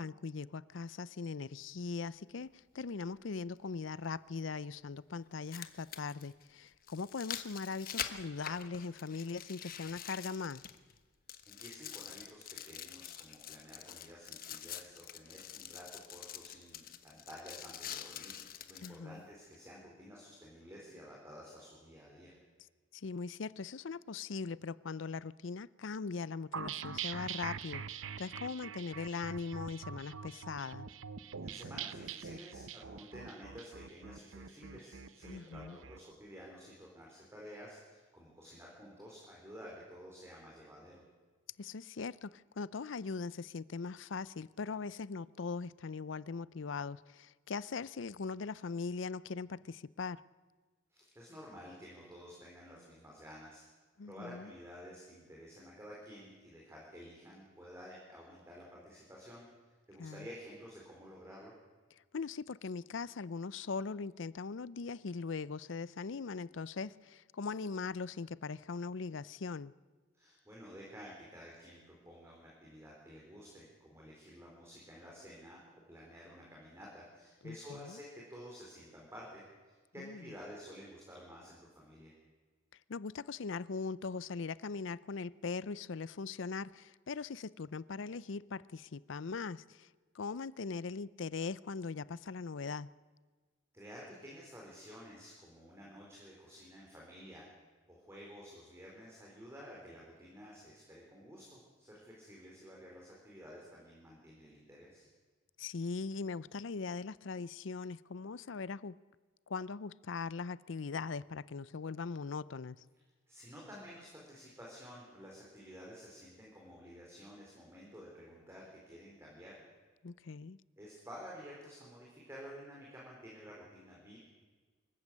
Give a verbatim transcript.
y llego a casa sin energía, así que terminamos pidiendo comida rápida y usando pantallas hasta tarde. ¿Cómo podemos sumar hábitos saludables en familia sin que sea una carga más? Empiecen con hábitos pequeños como planear comidas sencillas o tener un plato corto sin pantallas antes de dormir. Lo importante es que sean rutinas sostenibles y adaptadas a su día a día. Sí, muy cierto, eso suena posible, pero cuando la rutina cambia, la motivación se va rápido. Entonces, ¿cómo mantener el ánimo en semanas pesadas? En semanas difíciles, apunten a metas pequeñas y flexibles. Celebrar logros cotidianos y tornarse tareas como cocinar juntos ayuda a que todo sea más llevadero. Eso es cierto. Cuando todos ayudan se siente más fácil, pero a veces no todos están igual de motivados. ¿Qué hacer si algunos de la familia no quieren participar? Es normal que no todos tengan las mismas ganas. Probar Ujú. actividades que interesen a cada quien y dejar que elijan pueda aumentar la participación. ¿Te gustaría Claro. ejemplos de cómo lograrlo? Bueno, sí, porque en mi casa algunos solo lo intentan unos días y luego se desaniman. Entonces, ¿cómo animarlos sin que parezca una obligación? Bueno, deja que cada quien proponga una actividad que le guste, como elegir la música en la cena o planear una caminata. Eso Ok. hace que todos se sientan parte. ¿Qué Mm. actividades suelen gustar más en tu familia? Nos gusta cocinar juntos o salir a caminar con el perro y suele funcionar, pero si se turnan para elegir, participa más. ¿Cómo mantener el interés cuando ya pasa la novedad? Crear pequeñas tradiciones como una noche de cocina en familia o juegos los viernes ayuda a que la rutina se espere con gusto. Ser flexibles y variar las actividades también mantiene el interés. Sí, y me gusta la idea de las tradiciones, cómo saber aju- cuándo ajustar las actividades para que no se vuelvan monótonas. Si notan menos participación, las actividades se sienten como obligación, es momento de preguntar qué quieren cambiar. Ok. Estar abiertos a modificar la dinámica mantiene la rutina viva.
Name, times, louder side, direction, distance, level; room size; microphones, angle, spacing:
voice 1, 0.0-10.6 18.8-19.2 22.9-30.9 35.3-35.8 41.6-50.2 54.0-54.5 60.0-60.3 62.1-69.7 77.4-78.0 80.0-80.2 82.9-89.9 90.1-92.9 105.6-108.9 109.5-112.8 120.0-120.6, left 4 dB, 70° left, 0.5 m, -40 dB
sound 1, 2.0-2.1 4.0-4.1 5.3-11.0 11.3-19.0 19.5-19.6, left 9 dB, 45° left, 1.2 m, -46 dB
voice 2, 11.5-22.4 31.4-41.0 50.9-53.6 54.0-59.5 59.9-61.5 70.1-82.1 93.7-97.5 97.9-105.1 113.3-119.5 120.8-124.2, equal, 15° right, 4.2 m, -52 dB
sound 2, 26.5-36.0, right 7 dB, 80° right, 0.8 m, -44 dB
24.0 x 14.5 x 8.6 m
head